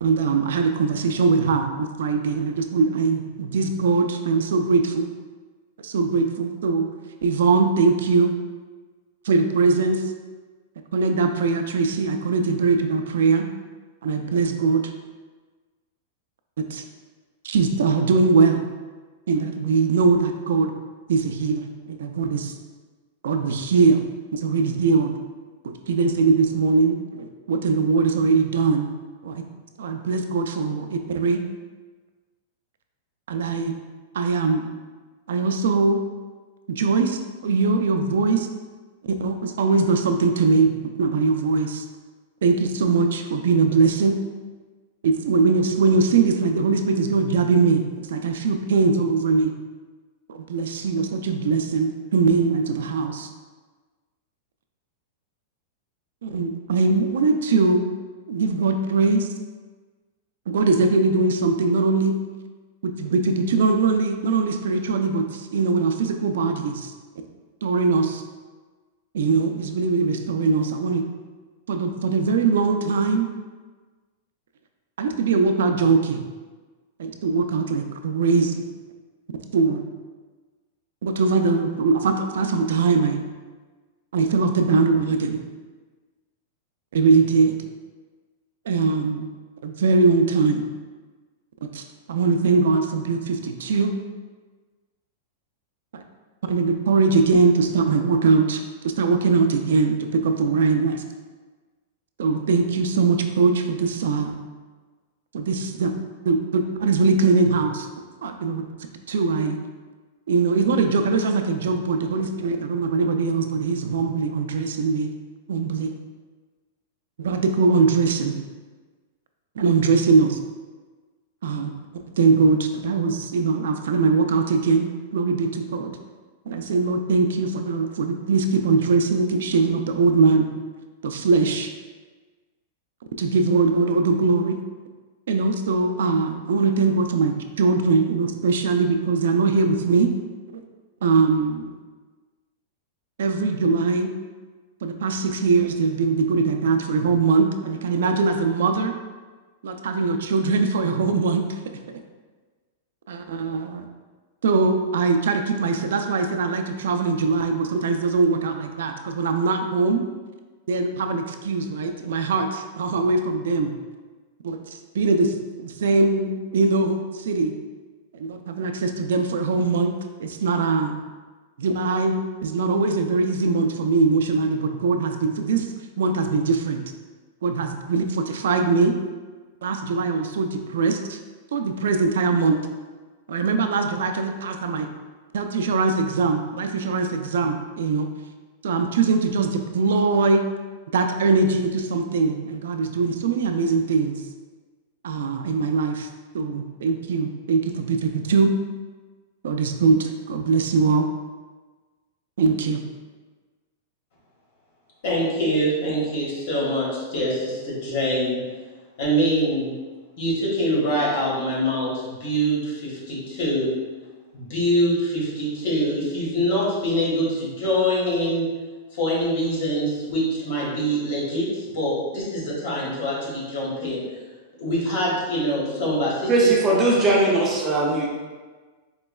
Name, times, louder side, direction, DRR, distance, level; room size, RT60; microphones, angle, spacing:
voice 1, 0.0-5.1 5.8-6.9 7.2-8.3 9.2-10.0 10.9-13.5 14.0-14.8 16.7-16.8 17.4-18.7 19.3-20.7 21.1-22.5 23.2-24.0 24.3-25.1 25.6-28.9 29.2-29.4 29.8-31.4 33.3-33.7 34.1-34.7 35.3-36.0 36.7-38.5 39.0-40.7 41.0-41.8 42.4-44.2 45.0-49.5 50.3-53.3 56.2-57.9 58.3-59.3 60.5-62.2 62.8-66.9 67.6-68.2 69.1-71.0 71.7-73.3 75.0-76.2 77.0-78.7 79.5-79.8 81.0-83.2 84.1-85.4 86.9-87.6 88.7-89.3 89.6-90.7 91.6-91.8 92.1-94.0 95.9-96.0 96.5-98.6 99.0-101.0 102.2-104.4 105.3-105.9 106.3-107.9 108.2-108.6 109.1-109.6 110.3-115.1 115.5-115.9 117.2-118.4 119.6-120.4 121.4-121.7 122.2-125.9 126.5-130.5 131.0-131.7 133.2-134.6 135.3-140.1 140.5-140.6 141.0-141.8 143.2-144.1 144.8-148.9 149.6-151.5 153.1-153.8 154.4-160.0 160.7-163.7 164.4-167.5 168.1-169.9 170.2-171.0 171.6-175.7 176.0-176.8 177.4-179.0 179.6-181.2 181.5-182.6 183.3-184.9 185.3-188.1 188.6-190.5 190.9-194.2 195.0-196.1 196.3-198.5 199.4-201.1 202.4-202.8, right 4 dB, 90° right, 6 dB, 0.3 m, -21 dB
voice 2, 205.0-208.4 209.0-209.7 210.2-213.7 214.3-218.5 218.9-224.0 224.6-226.5, equal, 60° left, -5 dB, 1.5 m, -24 dB
voice 3, 226.3-228.0, right 2 dB, 20° right, -3 dB, 0.6 m, -19 dB
4.4 x 3.1 x 2.3 m, 1.3 s
supercardioid pair, 170°, 0 cm